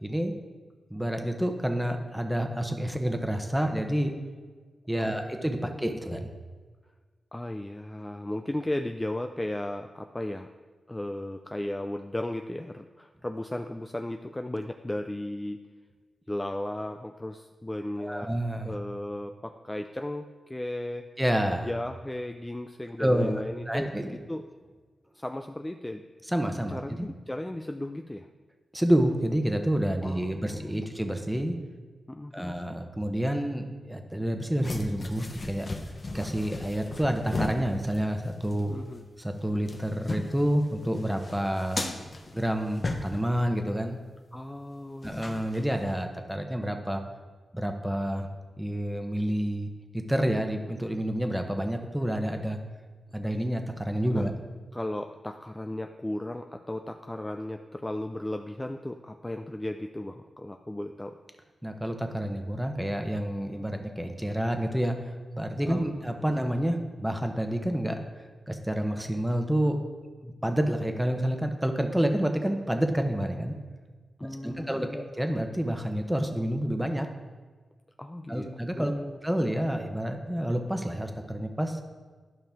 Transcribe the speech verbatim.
Ini ibaratnya tuh karena ada langsung efek yang udah kerasa, jadi ya itu dipakai gitu kan. Oh iya, mungkin kayak di Jawa kayak apa ya, eee, kayak wedang gitu ya, re rebusan-rebusan gitu kan banyak dari ilalang, terus banyak, Ah. eee, pakai cengkeh, Iya. jahe, ginseng, dan Betul, lain-lain nah itu itu itu itu sama seperti itu ya? Sama sama, Cara jadi caranya diseduh gitu ya? Seduh, jadi kita tuh udah Oh. dibersihin, cuci bersih, Mhm mhm. eee, kemudian ya tadi udah bersih langsung direbus kayak dikasih air tuh ada takarannya misalnya satu Mhm mhm. satu liter itu untuk berapa gram tanaman gitu kan. Oh. Heeh, jadi ada takarannya berapa berapa, eee, mililiter ya di untuk diminumnya berapa banyak itu udah ada ada ada ininya takarannya Nah, juga. kalau takarannya kurang atau takarannya terlalu berlebihan tuh apa yang terjadi tuh Bang, kalau aku boleh tahu? Nah kalau takarannya kurang kayak yang ibaratnya kayak enceran gitu ya, berarti kan Oh. apa namanya, bahan tadi kan nggak nggak secara maksimal tuh padat lah kayak kalau misalnya kan kalau kental ya kan berarti kan padat kan ibaratnya kan. Nah sedangkan kalau udah kayak Mmm. enceran berarti bahannya itu harus diminum lebih banyak. Oh Kalau sedangkan kalau gitu. kental ya ibaratnya kalau pas lah ya harus takarannya pas.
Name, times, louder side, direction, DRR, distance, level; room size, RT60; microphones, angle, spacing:
voice 1, 0.0-0.3 0.9-4.1 4.9-6.3 18.0-18.8 21.2-21.7 23.0-23.4 23.7-24.2 26.3-27.1 28.7-31.6 32.3-35.7 36.1-38.8 39.2-41.8 42.3-44.0 45.0-47.0 47.5-48.3 48.6-52.6 53.1-54.3 61.6-68.0 68.5-69.8 70.2-73.6 74.4-77.1 78.3-78.9 79.2-81.8, equal, 5° right, 5 dB, 1.0 m, -29 dB
voice 2, 7.3-10.5 10.9-15.7 16.3-18.3 18.6-21.1 21.6-24.5 25.1-26.1 26.7-28.3 30.0-30.9 32.1-32.6 38.7-39.0 44.3-45.5 54.1-54.3 54.7-61.2 65.7-66.0 66.3-66.4 74.2-75.1 78.0-79.2, left 1 dB, 15° left, 6 dB, 0.4 m, -35 dB
sound 1, 34.6-38.7 38.9-39.0 39.4-43.4 45.0-46.0, left 2 dB, 40° left, 0.9 m, -37 dB
11.5 x 5.5 x 3.5 m, 1.4 s
cardioid pair, 65°, 0 cm